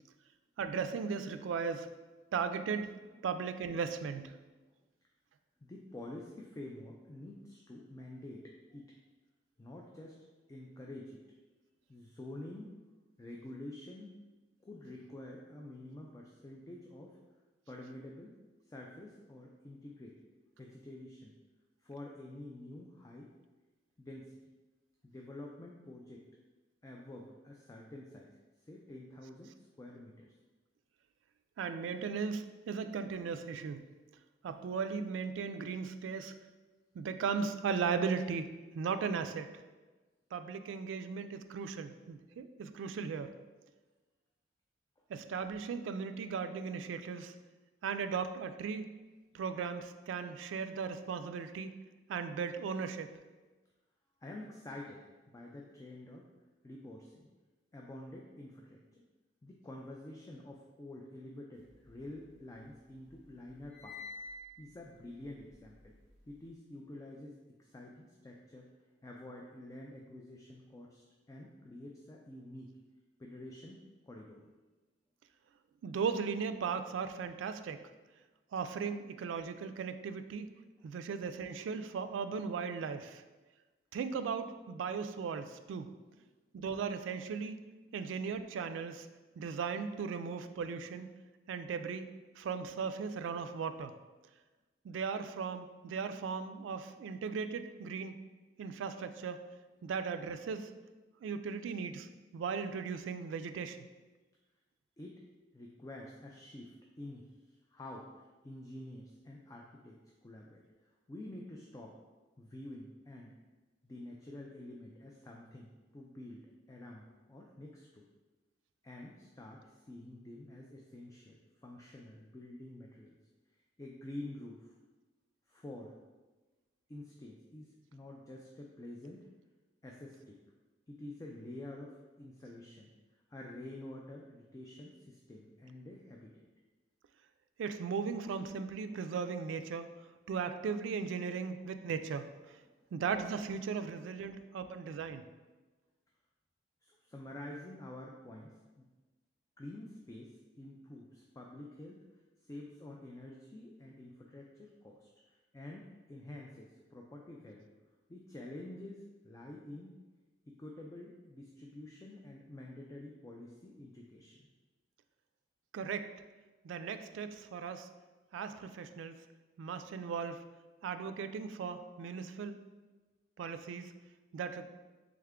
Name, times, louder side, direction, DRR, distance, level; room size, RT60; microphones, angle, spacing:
voice 1, 0.6-1.9 2.3-2.9 3.2-4.4 31.6-33.9 34.4-36.3 36.9-39.5 40.3-43.3 45.1-47.3 47.8-48.9 49.3-51.7 52.1-53.1 75.8-77.8 78.5-80.5 80.8-83.2 83.9-85.9 86.5-87.6 87.9-89.1 89.4-91.1 91.5-92.1 92.4-93.9 94.8-98.1 98.6-99.4 99.8-100.7 101.2-103.9 137.6-139.9 140.3-142.6 142.9-145.2 165.7-166.1 166.6-167.9 168.3-169.1 169.6-170.4 170.8-172.6 173.4-173.9 174.3-174.7, right 5 dB, 85° right, 11 dB, 0.3 m, -37 dB
voice 2, 5.6-8.9 9.6-11.2 11.9-12.7 13.2-14.2 14.6-17.2 17.7-18.4 18.7-20.2 20.6-21.4 21.8-23.3 24.0-24.3 25.0-26.3 26.8-28.4 28.7-30.3 45.0-45.1 54.2-56.3 56.6-57.3 57.7-59.0 59.4-64.0 64.6-66.0 66.3-68.7 69.0-72.8 73.2-74.4 105.0-105.2 105.5-112.0 112.4-113.3 113.8-118.0 118.8-123.2 123.8-124.7 125.5-126.0 126.9-129.3 129.8-130.4 130.9-132.9 133.3-136.4 142.7-142.9 146.8-148.9 149.6-152.0 152.4-157.7 158.1-160.0 160.5-164.5, left 1 dB, 20° left, -1 dB, 0.3 m, -49 dB
sound 1, 61.7-62.8 63.1-66.5, left 3 dB, 90° left, 1.0 m, -50 dB
3.6 x 3.4 x 3.6 m, 1.2 s
head